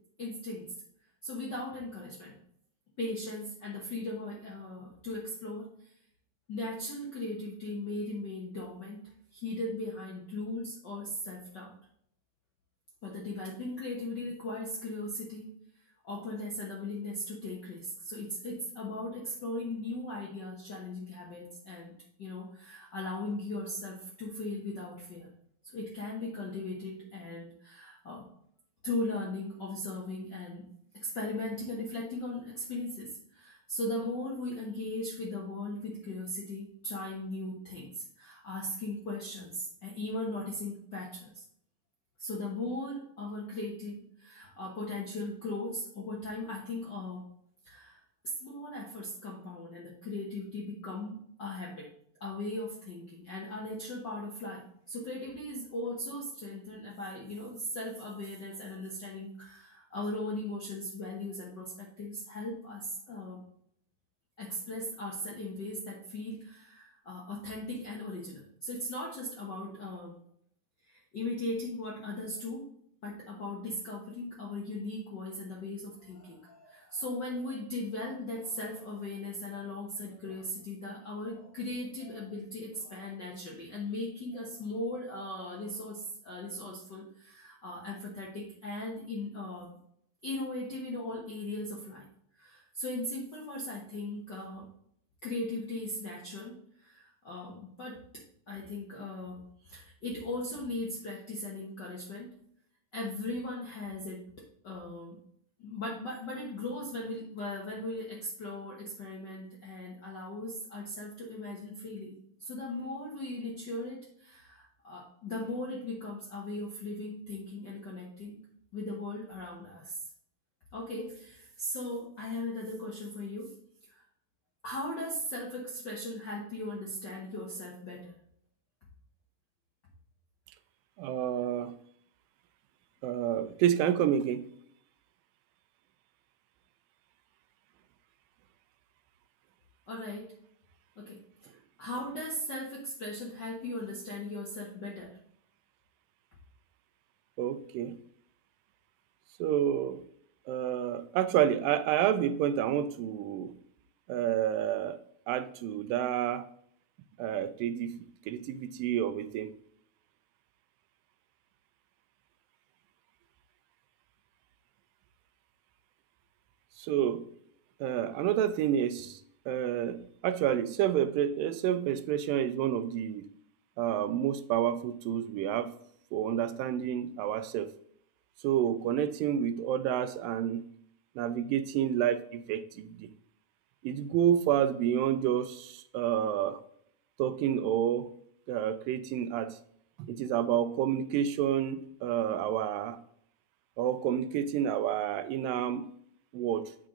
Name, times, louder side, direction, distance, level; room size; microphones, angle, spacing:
voice 1, 0.2-0.7 1.2-2.4 3.0-5.7 6.5-11.7 13.0-15.5 16.0-25.3 25.6-28.2 28.8-30.7 30.9-41.4 42.2-47.2 47.6-48.0 48.4-51.9 52.2-63.4 64.4-70.2 70.9-72.7 73.0-89.7 90.2-92.1 92.4-94.7 95.2-96.5 96.8-102.3 102.9-104.2 104.6-105.2 105.6-118.4 118.7-120.0 120.7-123.5 123.9-124.0 124.6-128.1 139.9-140.3 141.0-141.5 141.8-145.2, left 1 dB, 65° left, 1.0 m, -38 dB
voice 2, 131.0-131.8 133.0-134.5 147.4-148.0 149.4-150.0 150.5-153.6 154.1-155.0 155.3-156.5 157.2-159.5 166.8-167.3 167.8-169.2 169.5-173.3 173.8-175.7 176.1-177.7 178.4-180.7 181.2-183.1 183.8-186.6 187.2-188.1 188.5-189.6 190.0-193.0 193.8-195.9 196.3-196.7, right 10 dB, 90° right, 2.3 m, -29 dB
8.4 x 4.6 x 3.8 m
omnidirectional pair, 3.9 m